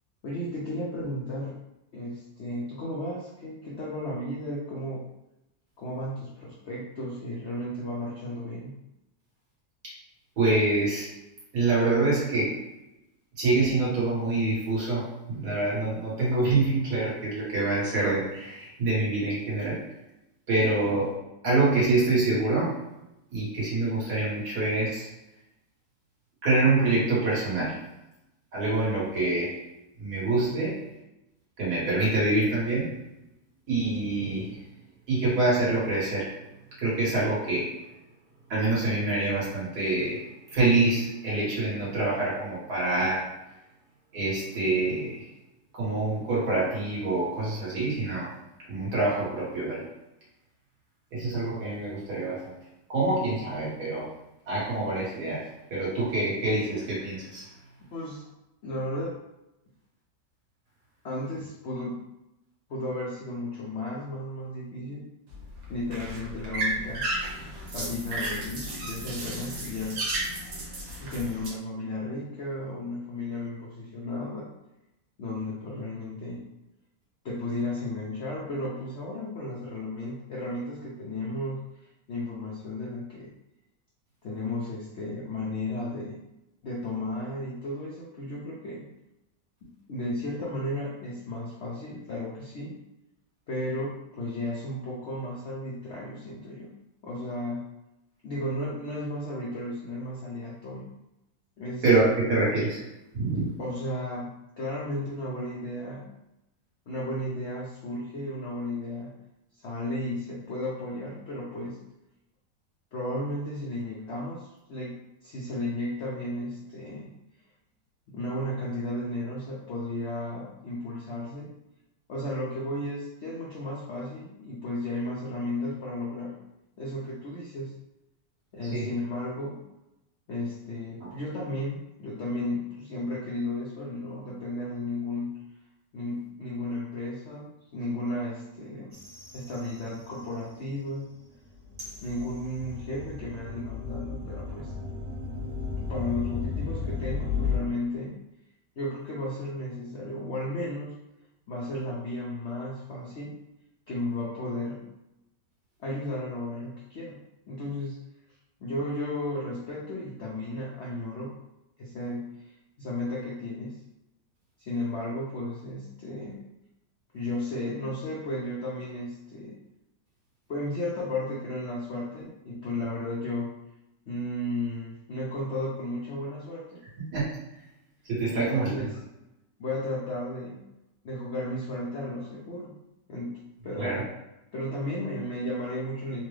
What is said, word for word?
Oye, te quería preguntar, este, ¿tú cómo vas? ¿Qué, qué tal va la vida? ¿Cómo, cómo van tus prospectos? ¿Si realmente va marchando bien? Pues la verdad es que sigue siendo todo muy difuso. La verdad no, no tengo bien en claro qué es lo que va a ser de, de mi vida en general. Pero algo que sí estoy seguro y que sí me gustaría mucho es crear un proyecto personal. Algo en lo que me guste, que me permita vivir también y, y que pueda hacerlo crecer. Creo que es algo que al menos a mí me haría bastante feliz el hecho de no trabajar como para este como un corporativo o cosas así, sino como un trabajo propio, ¿verdad? Eso es algo que a mí me gustaría bastante. ¿Cómo? ¿Quién sabe? Pero hay como varias ideas. Pero tú, ¿qué, qué dices? ¿Qué piensas? Pues la verdad, antes pudo, pudo haber sido mucho más, más, más difícil. Literalmente la única salida de, de esa entrada sería tener una familia rica, una familia bien posicionada, donde pues realmente te pudieras enganchar, pero pues ahora con las herramientas, herramientas que tenemos, la información de la que tenemos este manera de, de tomar y todo eso, pues yo creo que de cierta manera es más fácil, claro que sí, pero pues ya es un poco más arbitrario, siento yo. O sea, digo, no, no es más arbitrario, sino es más aleatorio. ¿Pero Es, a qué te refieres? o sea, claramente una buena idea, una buena idea surge, una buena idea sale y se puede apoyar, pero pues probablemente si le inyectamos, le- si se le inyecta bien este, una buena cantidad de dinero, se podría impulsarse. O sea, lo que voy es, ya es mucho más fácil y pues ya hay más herramientas para lograr eso que tú dices. Eh, Sí. sin embargo, este, yo también, yo también siempre he querido eso, el no depender de ningún, nin- ninguna empresa, ninguna, este, estabilidad corporativa, ningún jefe que me ande mandando, pero pues para los objetivos que tengo, pues realmente yo creo que va a ser necesario, o al menos va a ser la vía más fácil que me va a poder ayudar a lograr lo que quiero. Entonces, yo, yo respeto y también a- añoro ese, esa meta que tienes. Sin embargo, pues, este, yo sé, no sé, pues yo también, este, pues en cierta parte creo en la suerte y pues la verdad yo mm, no he contado con mucha buena suerte. Se te está como yendo. Entonces, voy a tratar de, de jugar mi suerte a lo seguro. Ent- Claro. pero, pero también me, me llamaría mucho la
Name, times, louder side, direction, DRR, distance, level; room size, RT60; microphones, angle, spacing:
voice 1, 0.2-1.6 1.9-5.1 5.8-8.7 20.8-21.0 57.9-58.2 58.6-59.2 61.0-62.0 62.7-65.0 65.7-67.1 67.7-70.0 71.0-74.5 75.2-76.5 77.2-81.6 82.1-83.3 84.2-86.2 86.6-88.8 89.6-92.8 93.5-96.7 97.0-97.7 98.2-100.9 101.6-101.8 103.6-106.1 106.9-109.1 109.5-111.8 112.9-117.1 118.1-121.5 122.1-126.4 126.8-127.7 128.5-129.6 130.3-135.4 135.9-139.0 139.3-141.1 142.0-144.7 145.9-148.1 148.8-150.9 151.5-153.3 153.9-154.8 155.8-157.2 157.5-158.0 158.6-161.3 161.8-162.5 162.8-163.8 164.6-166.4 167.1-169.6 170.5-173.5 174.1-176.8 178.3-179.0 179.6-180.7 181.0-182.7 183.1-184.1 184.5-186.2, left 1 dB, 65° left, -5 dB, 0.7 m, -34 dB
voice 2, 10.4-11.1 11.5-12.6 13.4-19.8 20.5-21.1 21.4-22.8 23.3-25.1 26.4-27.7 28.5-29.6 30.0-30.8 31.6-32.9 33.7-34.6 35.1-36.3 36.8-37.7 38.5-40.2 40.5-43.3 44.1-45.2 45.7-48.3 48.7-49.8 51.1-52.5 52.9-54.1 54.5-55.4 55.7-57.5 101.8-102.8 103.1-103.5 128.7-128.9 177.1-177.3 178.1-178.9 183.8-184.0, right 2 dB, 60° right, -8 dB, 2.0 m, -26 dB
sound 1, 65.3-71.5, right 2 dB, 90° right, 1.7 m, -33 dB
sound 2, 138.9-140.5 140.9-147.6, left 5 dB, 45° right, 1.5 m, -34 dB
4.1 x 2.2 x 3.2 m, 0.92 s
omnidirectional pair, 1.9 m